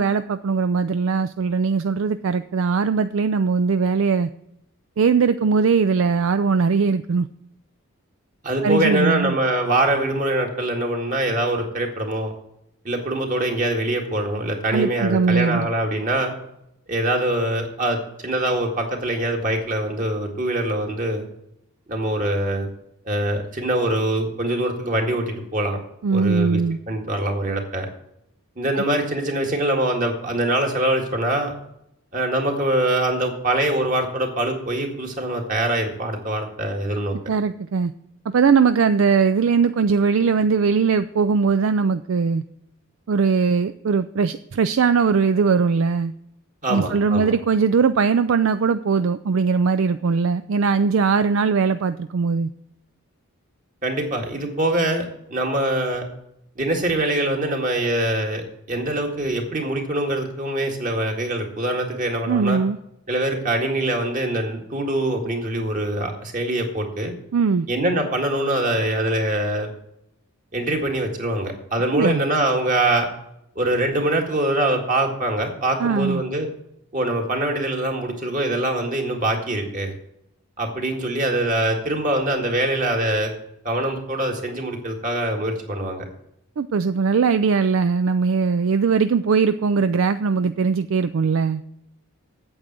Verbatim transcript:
வேலை பார்க்கணுங்கிற மாதிரிலாம் சொல்றேன். நீங்க சொல்றது கரெக்ட் தான். ஆரம்பத்திலேயே நம்ம வந்து வேலைய தேர்ந்தெடுக்கும்போதே இதில ஆர்வம் நெறைய இருக்கணும். அது சரி போக என்னன்னா, சொல்லுங்க. நம்ம வார விடுமுறை நாட்கள்ல என்ன பண்ணணும்னா, ஏதாவது ஒரு திரைப்படமோ, இல்ல குடும்பத்தோட எங்கேயாவது வெளிய போணும். இல்ல தனிமையா அழுத்தம் கல்யாணம் கம்மியாகும். ஆகல அப்டின்னா, ஏதாவது அ சின்னதா ஒரு பக்கத்துல எங்கேயாவது பைக்ல வந்து டூ வீலர்ல வந்து நம்ம ஒரு அ சின்ன ஒரு கொஞ்சம் தூரத்துக்கு வண்டி ஓட்டிட்டு போலாம். ஒரு ம். விசிட் பண்ணிட்டு வரலாம் ஒரு இடத்த. இந்த இந்த மாரி சின்ன சின்ன விஷயங்கள் நம்ம அந்த அந்த நாள செலவழிச்சோம்னா, அ நமக்கு அந்த பழைய ஒரு வாரத்தோட பளு போய் புதுசா நம்ம தயாரா இருப்போம். அடுத்த வாரத்த எதிர்நோக்க. கரெக்ட்டுங்க. அப்பதான் நமக்கு அந்த இதுலேருந்து கொஞ்சம் வெளியில வந்து வெளியில போகும்போது தான் நமக்கு ஒரு ஒரு ஃப்ரெஷ் ஃப்ரெஷ்ஷான ஒரு இது வரும்ல. நீங்க ஆமா, சொல்ற ஆமா. மாதிரி கொஞ்சம் தூரம் பயணம் பண்ணா கூட போதும், அப்படிங்கிற மாரி இருக்கும்ல. ஏன்னா அஞ்சு, ஆறு நாள் வேலை பார்த்துருக்கும்போது. கண்டிப்பா. இது போக நம்ம தினசரி வேலைகள் வந்து நம்ம எ எந்த அளவுக்கு எப்படி முடிக்கணுங்கிறதுக்குமே சில வகைகள் இருக்கு. உதாரணத்துக்கு என்ன பண்ணுவோம்னா, ம்ஹ்ம். சில பேர் கணினியில வந்து இந்த டூ டூ அப்படின்னு சொல்லி ஒரு அ செயலிய போட்டு, ம். என்னென்ன பண்ணணும்னு அத அதில என்ட்ரி பண்ணி வச்சுருவாங்க. அதன் மூலம் அப்படியா? என்னன்னா, அவங்க ஒரு ரெண்டு மணி நேரத்துக்கு ஒரு தடவ அத பார்ப்பாங்க. ஆ. பார்க்கும்போது வந்து, "ஓ! நம்ம பண்ண வேண்டியது இதெல்லாம் முடிச்சிருக்கோம். இதெல்லாம் வந்து இன்னும் பாக்கி இருக்கு." அப்படின்னு சொல்லி அதுல திரும்ப வந்து அந்த வேலையில அத கவனத்தோட அத செஞ்சு முடிக்கிறதுக்காக முயற்சி பண்ணுவாங்க. Super, super. நல்ல ஐடியா இல்ல. நம்ம எ எது வரைக்கும் போயிருக்கோங்கிற கிராஃப் நமக்கு தெரிஞ்சுக்கிட்டே இருக்கும்ல.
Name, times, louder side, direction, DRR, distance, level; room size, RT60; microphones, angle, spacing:
voice 1, 0.0-4.3 5.0-7.3 8.6-9.3 14.7-15.7 26.0-26.8 28.7-28.8 37.3-37.9 38.3-42.4 43.1-46.1 46.7-52.5 62.3-62.8 67.3-67.7 71.9-72.2 75.8-76.2 86.6-91.6, right 5 dB, 60° right, 11 dB, 0.4 m, -20 dB
voice 2, 8.4-12.3 12.8-16.3 16.9-21.3 21.9-22.7 23.1-25.8 26.1-26.6 26.9-27.9 28.6-31.5 32.1-37.2 46.6-47.3 53.8-56.1 56.6-62.6 63.1-67.1 67.7-69.7 70.5-73.1 73.6-76.5 76.9-79.9 80.6-83.3 83.6-86.0, right 1 dB, 35° right, 2 dB, 1.9 m, -23 dB
8.8 x 7.8 x 7.5 m, 0.78 s
head